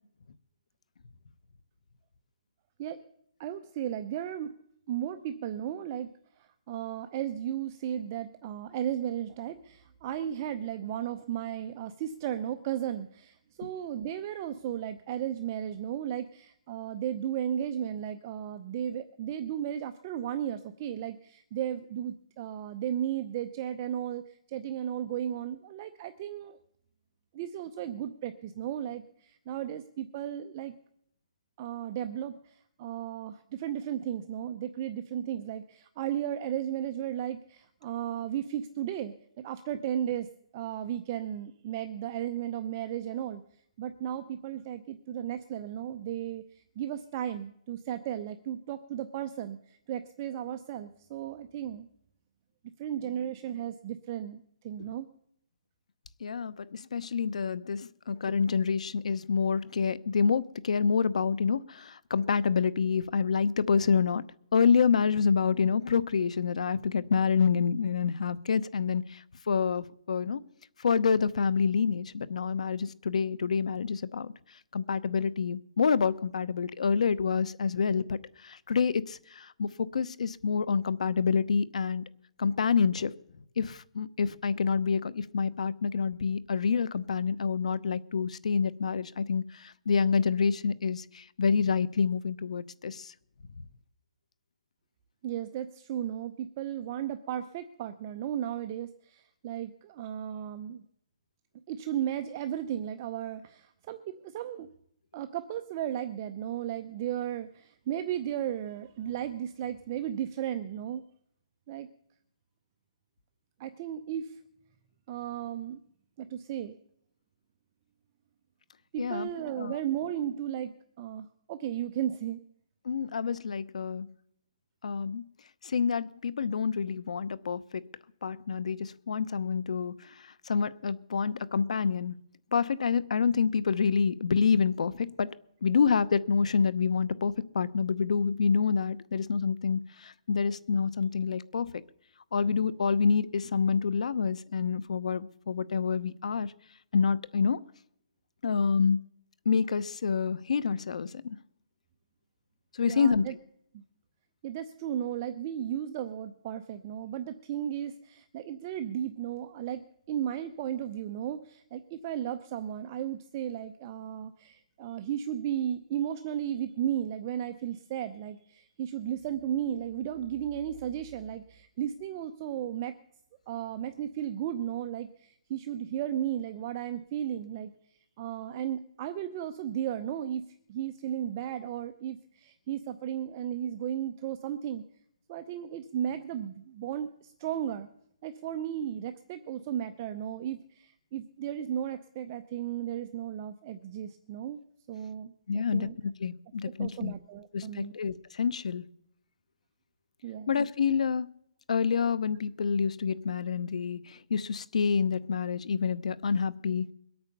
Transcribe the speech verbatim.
Yeah, I would say like there are more people know like uh, as you said that uh, arranged marriage type. I had like one of my uh, sister no cousin, so they were also like arranged marriage no like uh, they do engagement like uh, they they do marriage after one years, okay, like they do uh, they meet, they chat and all, chatting and all going on, like I think this is also a good practice no like nowadays people like uh, develop uh, different different things no, they create different things like earlier arranged marriage were like uh, we fix today like after ten days uh, we can make the arrangement of marriage and all, but now people take it to the next level no, they give us time to settle like to talk to the person, to express ourselves. So I think different generation has different thing no. Yeah, but especially the this uh, current generation is more care. They more they care more about you know compatibility. If I like the person or not. Earlier, marriage was about you know procreation, that I have to get married and, and, and have kids, and then for, for you know further the family lineage. But now marriage is today. Today, marriage is about compatibility. More about compatibility. Earlier, it was as well, but today it's focus is more on compatibility and companionship. If if I cannot be a, if my partner cannot be a real companion, I would not like to stay in that marriage. I think the younger generation is very rightly moving towards this. Yes, that's true. No, people want a perfect partner. No, nowadays, like um, it should match everything. Like our some people, some uh, couples were like that. No, like their maybe their like dislikes maybe different. No, like I think if um, what to say, Yeah. people were more into like uh, okay, you can say. Mm, I was like uh, um, saying that people don't really want a perfect partner. They just want someone to, someone uh, want a companion. Perfect. I don't, I don't think people really believe in perfect, but we do have that notion that we want a perfect partner. But we do we know that there is no something, there is no something like perfect. All we do, all we need is someone to love us and for what, for whatever we are, and not you know um, make us uh, hate ourselves. And so we're saying Yeah, something. that yeah, that's true. No, like we use the word perfect. No, but the thing is, like it's very deep. No, like in my point of view, no, like if I love someone, I would say like uh, uh, he should be emotionally with me. Like when I feel sad, like he should listen to me, like without giving any suggestion. Like listening also makes uh, makes me feel good. No, like he should hear me, like what I am feeling, like. Uh, and I will be also there no if he is feeling bad or if he's suffering and he's going through something. So I think it's make the bond stronger. Like for me respect also matter no, if if there is no respect I think there is no love exist no, so I Yeah, think definitely, respect also definitely. matter for me. Respect is essential. But I Yes. feel uh, earlier when people used to get married and they used to stay in that marriage even if they're unhappy,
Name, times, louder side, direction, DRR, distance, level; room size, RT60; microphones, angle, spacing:
voice 1, 3.4-4.5 4.9-6.1 6.4-26.6 27.3-30.7 31.6-40.3 40.5-43.4 43.8-51.9 52.8-55.1 95.2-100.8 101.7-104.7 105.1-111.0 111.7-111.9 113.6-114.4 115.1-115.8 116.2-116.8 118.9-120.7 121.0-122.4 152.8-153.3 153.7-153.8 154.4-173.0 173.5-177.7 178.2-184.8 185.3-187.9 188.2-194.6 194.9-196.0 196.8-197.9 200.2-200.5, right 10 dB, 25° right, 9 dB, 0.6 m, -35 dB
voice 2, 56.2-64.2 64.5-70.4 70.8-74.3 74.7-82.0 82.4-83.1 83.6-93.1 119.0-119.3 119.6-119.7 122.8-124.1 124.8-125.2 125.6-127.9 128.2-130.1 130.5-132.1 132.5-135.3 135.6-141.7 142.3-146.5 146.9-147.6 148.4-149.0 149.4-151.2 152.7-153.2 195.5-197.1 197.5-198.9 200.5-201.3 201.7-206.9, left 6 dB, 65° left, 18 dB, 0.9 m, -27 dB
21.5 x 8.8 x 6.8 m, 0.73 s
hypercardioid pair, 170°, 4 cm